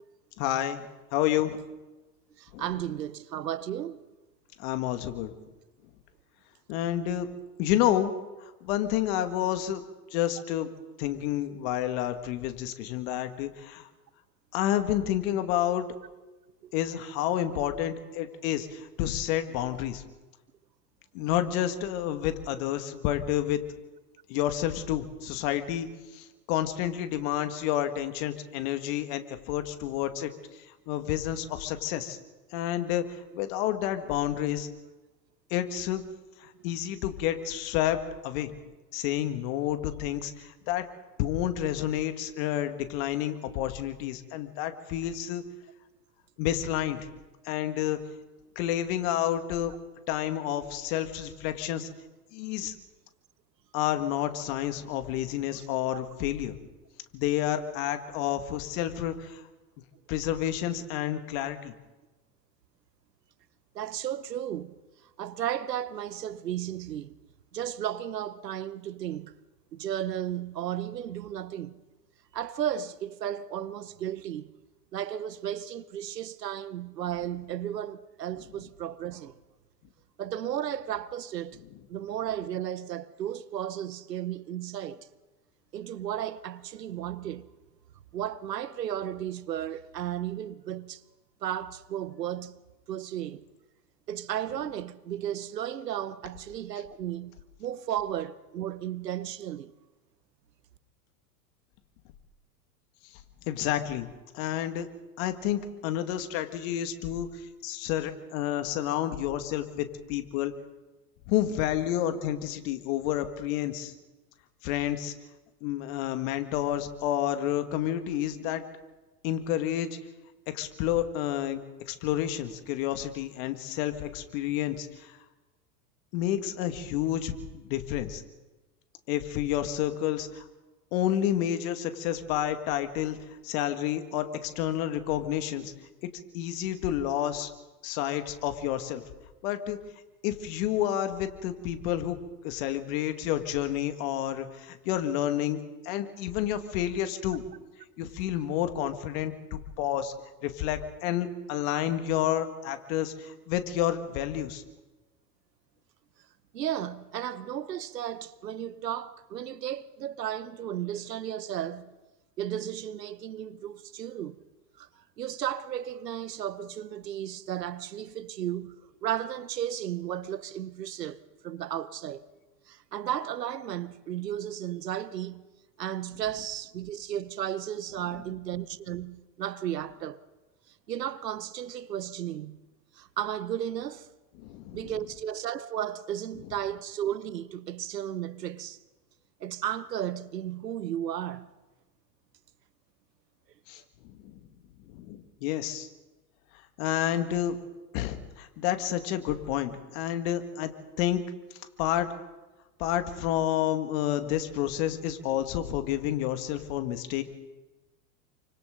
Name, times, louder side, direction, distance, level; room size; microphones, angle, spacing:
voice 1, 0.4-0.8 1.1-1.6 2.5-2.6 4.6-5.3 6.7-7.3 7.6-8.1 8.4-9.8 10.1-10.7 11.0-13.9 14.5-15.9 16.7-20.0 21.1-23.6 24.3-25.9 26.1-32.2 32.5-34.7 35.5-36.0 36.4-38.0 38.2-38.5 38.9-40.8 41.2-45.4 46.4-47.1 47.4-48.0 48.6-49.7 50.1-51.9 52.3-52.7 53.7-56.5 57.1-59.4 60.1-61.7 103.5-104.1 104.3-104.9 105.2-107.3 107.6-110.5 111.3-113.9 114.6-115.1 115.6-118.6 119.2-119.9 120.5-121.6 121.9-125.1 126.1-128.2 129.1-130.4 130.9-133.2 133.4-135.7 136.3-137.5 137.8-139.0 139.4-139.8 140.2-142.2 142.4-147.4 148.0-150.1 150.4-154.6 184.4-184.8 193.7-193.8 194.2-194.4 194.9-195.9 196.8-197.6 197.9-200.7 201.0-201.2 201.8-202.1 202.8-207.2, left 12 dB, 55° left, 2.1 m, -29 dB
voice 2, 2.4-4.0 16.6-16.7 36.5-36.6 55.6-56.0 63.7-64.8 65.2-67.1 67.5-69.3 69.7-71.8 72.3-74.5 74.9-79.4 80.2-81.6 81.9-85.1 85.7-87.5 88.1-91.0 91.4-92.6 92.9-93.5 94.1-99.7 156.5-161.9 162.4-164.4 164.8-164.9 165.2-172.2 172.7-175.5 175.8-180.2 180.9-182.6 182.9-184.1 184.7-188.8 189.4-191.5, right 11 dB, 90° right, 1.0 m, -34 dB
29.0 x 25.0 x 3.9 m
hypercardioid pair, 105°, 48 cm